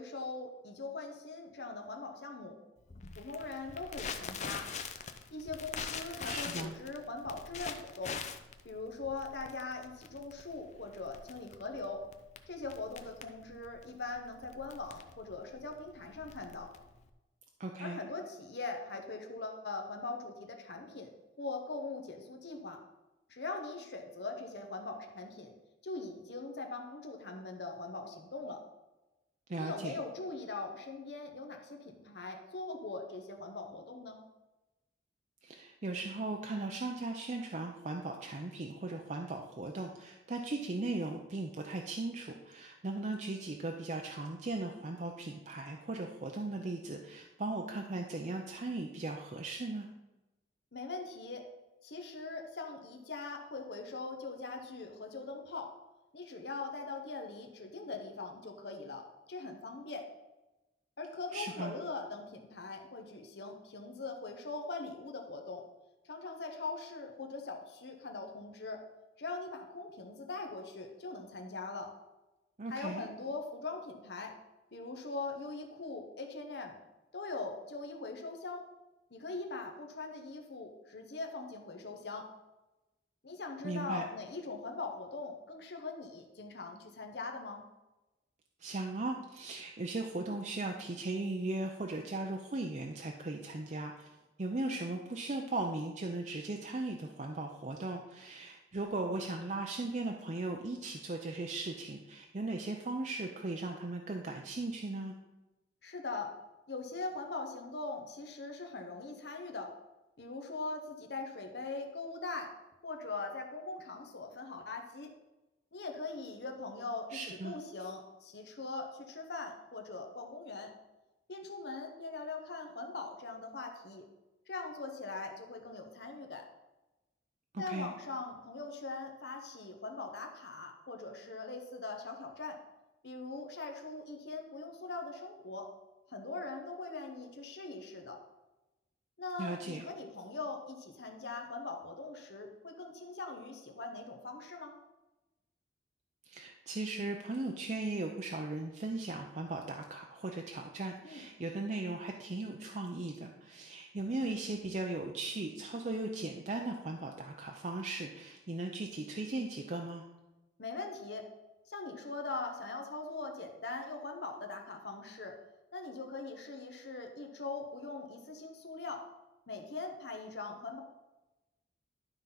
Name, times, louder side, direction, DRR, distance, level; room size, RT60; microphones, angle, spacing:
voice 1, 0.0-2.6 3.2-4.7 5.3-8.2 8.6-12.0 12.5-16.7 17.8-22.8 23.3-25.5 25.8-28.6 29.6-34.2 50.7-51.5 51.8-55.7 56.1-60.0 61.0-65.6 66.1-68.8 69.2-71.9 72.7-74.3 74.7-76.8 77.1-78.6 79.1-82.3 83.2-87.6 105.8-106.3 106.7-109.7 110.2-112.5 112.8-115.1 115.7-120.7 121.3-124.0 124.5-126.5 127.6-132.6 133.0-135.7 136.1-138.2 139.2-144.8 151.0-151.2 160.6-161.3 161.7-165.4 165.7-169.1 169.5-170.8, left 3 dB, 70° left, 4 dB, 1.0 m, -41 dB
Crackle, 2.9-17.1, left 6 dB, 40° left, 0.5 m, -44 dB
voice 2, 6.2-6.7 17.6-18.0 29.5-29.9 35.4-49.9 61.3-61.8 72.6-73.0 83.6-84.0 88.6-94.1 94.4-105.1 117.1-117.5 127.5-127.9 139.4-139.8 146.2-160.0, right 2 dB, 40° right, 3 dB, 0.6 m, -38 dB
11.5 x 3.9 x 5.7 m, 1.0 s
head